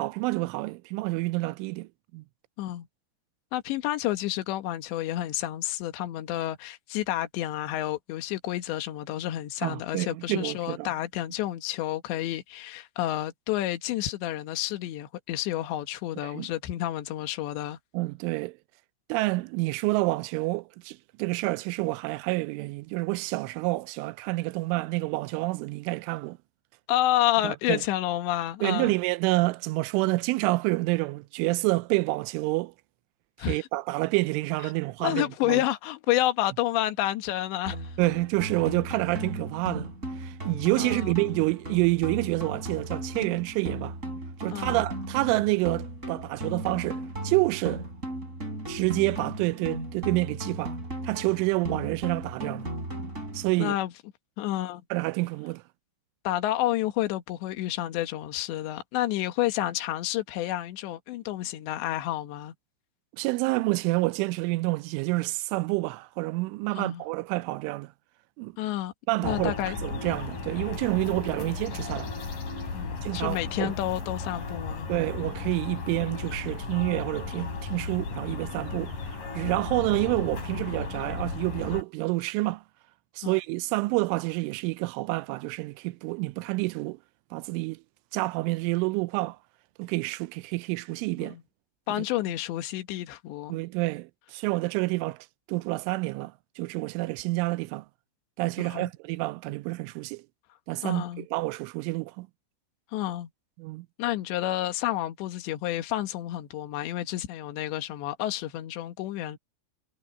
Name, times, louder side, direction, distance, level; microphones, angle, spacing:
voice 1, 0.0-2.2 9.6-10.9 16.2-16.5 17.9-18.6 19.1-26.4 27.4-27.8 28.6-32.7 33.4-35.6 38.0-44.0 44.4-47.9 48.7-50.8 51.0-52.7 53.3-53.8 54.9-55.6 63.1-67.9 68.4-68.6 69.1-69.5 69.8-72.1 72.8-73.7 74.9-79.0 79.3-82.6 83.2-87.0 87.3-87.8 88.1-89.4 89.8-91.4 93.5-97.9 98.4-100.2 100.7-102.3 103.6-103.9, right 22 dB, 85° right, 2.9 m, -28 dB
voice 2, 3.5-17.8 26.9-28.9 33.4-33.6 35.0-37.9 40.8-41.1 44.5-44.8 53.6-53.9 54.4-54.8 56.3-62.5 66.8-67.0 68.6-68.9 69.2-69.8 72.7-74.9 83.2-83.3 91.2-91.4 91.9-93.6 98.7-98.9 100.8-101.3 102.9-103.3 104.0-109.4, left 14 dB, 70° left, 3.5 m, -30 dB
sound 1, 37.7-53.7, right 1 dB, 15° right, 6.1 m, -36 dB
sound 2, 69.2-81.8, left 4 dB, 40° left, 7.1 m, -35 dB
omnidirectional pair, 5.7 m